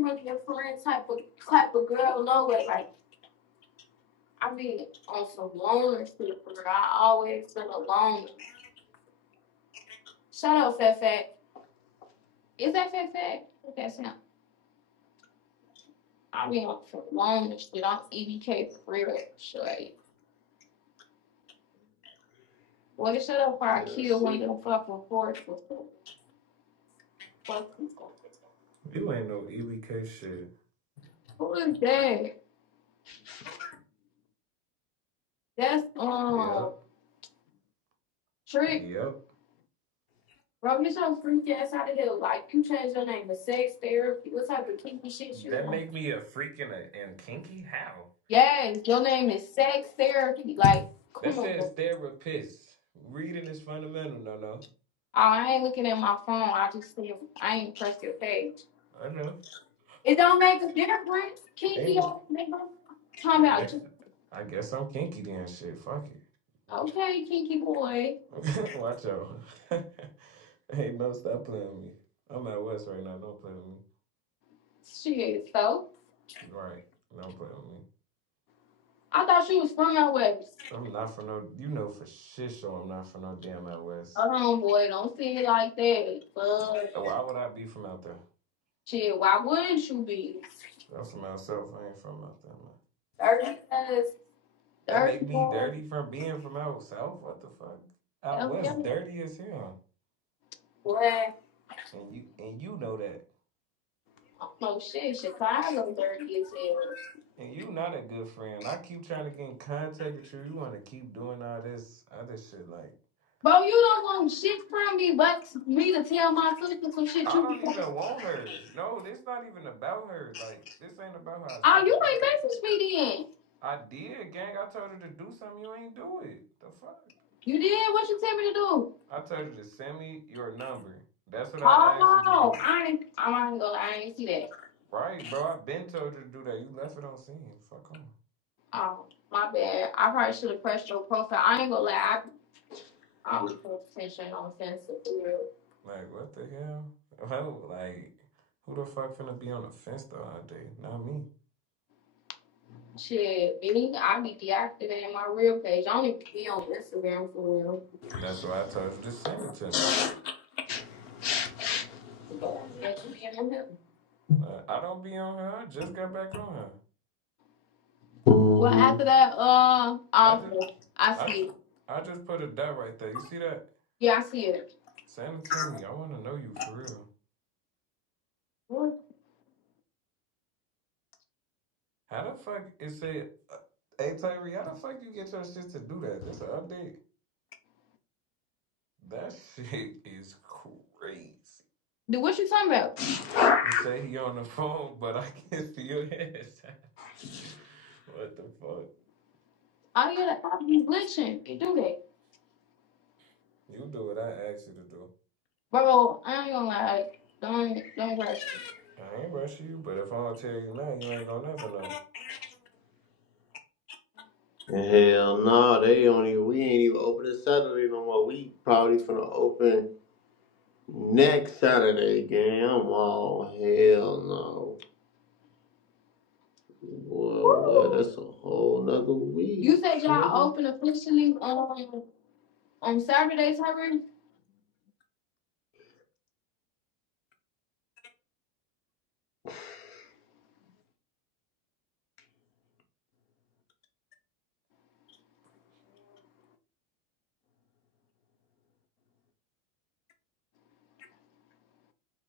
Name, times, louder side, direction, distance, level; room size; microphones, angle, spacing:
voice 1, 0.0-2.9 4.4-8.3 10.3-11.2 12.6-13.4 13.6-14.1 16.3-19.9 23.0-25.9 27.5-28.1 31.4-32.3 35.6-36.7 38.5-38.8 40.6-45.6 48.3-50.8 51.3-51.7 55.1-58.5 60.0-62.7 63.2-63.7 66.7-68.2 74.9-75.8 79.1-80.4 84.2-86.9 88.9-90.7 93.2-94.1 94.9-95.7 98.3-98.9 100.8-101.3 101.8-101.9 104.4-106.9 113.4-117.7 121.6-123.2 127.5-128.9 131.6-134.5 138.7-139.0 139.3-142.2 143.2-145.5 152.9-157.8 162.3-163.6 164.3-164.4 168.6-170.6 171.0-171.5 174.0-174.6 178.7-178.9 192.1-192.9 199.9-202.0 205.7-207.0 207.4-208.5 227.4-228.0 229.6-232.0 232.8-234.0, left 9 dB, 65° left, 0.5 m, -26 dB
voice 2, 23.7-24.4 27.4-27.6 33.1-33.7 93.4-93.5 105.3-105.4 105.6-105.7 106.9-107.1 142.0-142.1 142.7-142.8 158.0-158.2 159.4-160.3 160.7-163.1 168.3-169.0 175.5-175.7 193.0-193.8 197.0-197.5 208.3-208.8 211.9-212.4 214.7-219.8 220.9-224.7 226.8-228.0 228.4-229.7 230.1-230.4 239.4-240.0, left 5 dB, 85° left, 1.0 m, -26 dB
voice 3, 28.8-30.5 36.3-36.7 38.7-39.1 44.6-44.7 45.3-48.1 48.6-48.7 51.2-54.6 58.9-59.4 59.9-60.0 60.4-60.6 61.8-62.1 63.3-63.7 64.3-66.2 66.9-67.0 68.3-71.9 72.3-73.8 76.4-76.8 77.1-77.8 80.7-84.2 86.9-88.2 90.9-92.7 94.9-97.9 98.2-99.7 101.9-103.2 107.4-112.9 116.4-116.5 117.2-122.2 123.6-127.1 129.1-131.0 131.3-132.6 134.9-138.1 145.8-146.9 147.2-148.1 148.7-151.3 158.2-159.9 162.7-162.8 164.4-166.8 170.2-170.5 171.1-171.5 171.9-173.6 175.1-177.0 182.1-183.6 184.0-186.9 189.0-191.6 193.6-196.7 197.4-198.9 200.2-200.5 203.2-203.3 203.7-205.1 209.0-211.9, right 6 dB, 25° right, 0.5 m, -37 dB
4.5 x 2.1 x 3.7 m
supercardioid pair, 180°, 31 cm